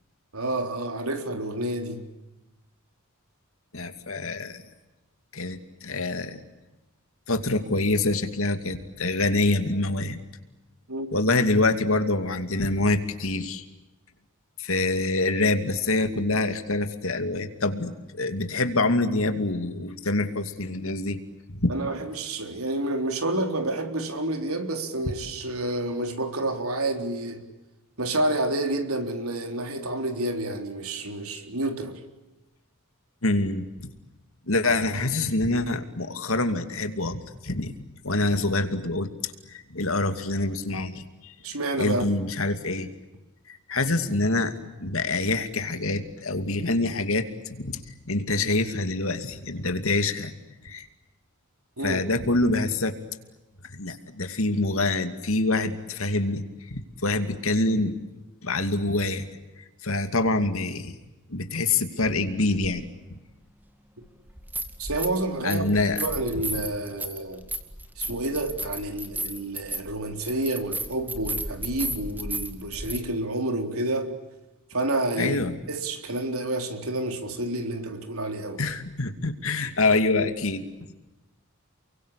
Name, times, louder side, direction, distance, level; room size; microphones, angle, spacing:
voice 1, 0.3-2.0 10.9-11.1 21.7-27.4 28.0-32.0 41.4-42.1 51.8-52.0 64.8-65.7 66.0-67.5 68.0-74.1 74.7-75.4 75.7-78.6, right 2 dB, 80° right, 3.9 m, -29 dB
voice 2, 3.7-4.6 5.3-6.4 7.3-10.2 11.1-13.6 14.6-21.2 21.5-21.7 33.2-33.9 34.5-37.7 38.0-41.3 41.8-42.9 43.5-44.5 44.8-47.8 48.1-50.3 50.6-50.9 51.8-52.9 53.7-56.5 56.7-58.0 58.4-59.3 59.8-61.0 61.3-62.9 65.4-66.0 75.2-75.5 78.6-81.0, left 2 dB, 70° left, 2.6 m, -26 dB
sound 1, 62.6-62.7 64.3-65.2 65.5-73.0, right 1 dB, 10° right, 2.1 m, -34 dB
29.5 x 24.0 x 8.4 m
head